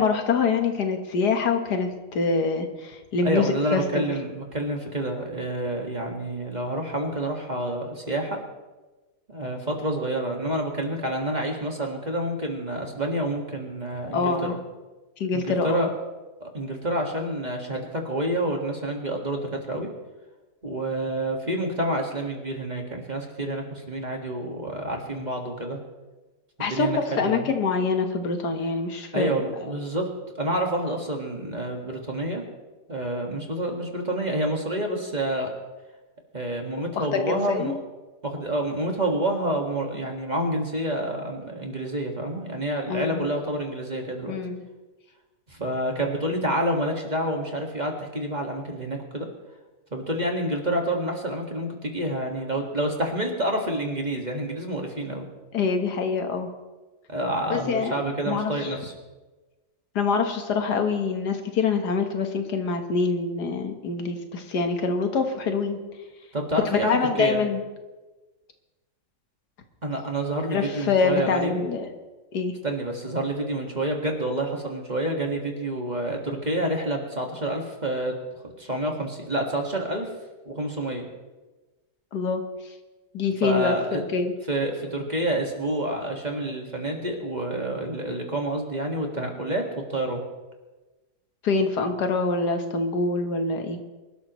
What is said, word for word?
ما رُحتها يعني كانت سياحة وكانت أيوه، ما لmusic ده اللي أنا festival. باتكلّم باتكلّم في كده، آآ يعني لو هاروحها ممكن أروحها سياحة آآ فترة صغيّرة، إنّما أنا باكلّمِك على إن أنا أعيش مثلًا وكده ممكن أسبانيا وممكن إنجلترا. آه، إنجلترا إنجلترا آه. إنجلترا عشان شهادتها قوية والناس هناك بيقدّروا الدكاترة أوي، وفي مجتمع إسلامي كبير هناك، يعني في ناس كتير هناك مسلمين عادي وعارفين بعض وكده، الدنيا باحسّهم هناك بس في حلوة يعني. أماكن معيّنة في بريطانيا يعني مش في أيوه بالضبط، أنا أعرف واحدة أصلًا بريطانية، آآ مش بر مش بريطانية هي مصرية بس آآ مامتها واخدة وباباها م الجنسية؟ واخد آه، مامتها وباباها م يعني معاهم جنسية أم إنجليزية فاهمة، يعني هي العيلة كلّها آه. يعتبر إنجليزية كده دلوقتي. إمم. فكانت بتقول لي تعالَ وما لكش دعوة ومش عارف إيه، وقعدت تحكي لي بقى على الأماكن اللي هناك وكده، فبتقول لي يعني إنجلترا يعتبر من أحسن الأماكن اللي ممكن تيجيها يعني لو لو استحملت قرف الإنجليز، يعني الإنجليز مقرفين أوي. هي دي حقيقة آه. بس آآ يعني شعب كده ما مش طايق أعرفش. نَفْسه. أنا ما أعرفش الصراحة أوي ناس كتير، أنا اتعاملت بس يمكن مع اتنين إنجليز، بس يعني كانوا لطاف وحلوين. طَب كنت تعرفي إيه عن باتعامل تركيا؟ دايمًا أنا أنا ظهر لي فيديو عارف من شوية يا بتاع مريم، ال إيه؟ استني بس، ظهر لي فيديو من شوية بجد والله حصل من شوية، جالي فيديو آه، تركيا رحلة بتسعتاشر ألف تسعمية وخمسين لأ تسعتاشر ألف وخمسمية. الله! دي ف فين بقى في تركيا؟ في في تركيا أسبوع شامل الفنادق والإقامة قصدي يعني والتنقلات والطيران. فين، في أنقرة والّا إسطنبول والّا إيه؟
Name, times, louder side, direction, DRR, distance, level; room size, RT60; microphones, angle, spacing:
voice 1, 0.0-4.0 14.1-14.6 15.2-15.9 26.6-29.7 37.0-37.7 42.9-43.3 44.3-44.6 55.5-56.5 57.5-58.7 60.0-65.8 66.7-67.6 70.5-71.9 72.3-72.5 82.1-82.4 83.1-84.3 91.4-93.8, left 4 dB, 75° left, 6 dB, 1.9 m, -25 dB
voice 2, 3.2-8.4 9.3-14.3 15.3-15.9 16.4-19.9 20.6-25.8 26.6-27.5 29.1-30.1 30.4-32.4 32.9-35.5 36.3-37.8 38.2-44.4 45.5-49.3 49.9-55.3 57.1-58.9 66.3-67.4 69.8-71.6 72.6-78.1 78.6-80.1 80.5-81.1 83.4-84.0 84.5-90.2, right 1 dB, 25° right, 1 dB, 1.9 m, -28 dB
25.0 x 12.5 x 3.1 m, 1.2 s
omnidirectional pair, 1.7 m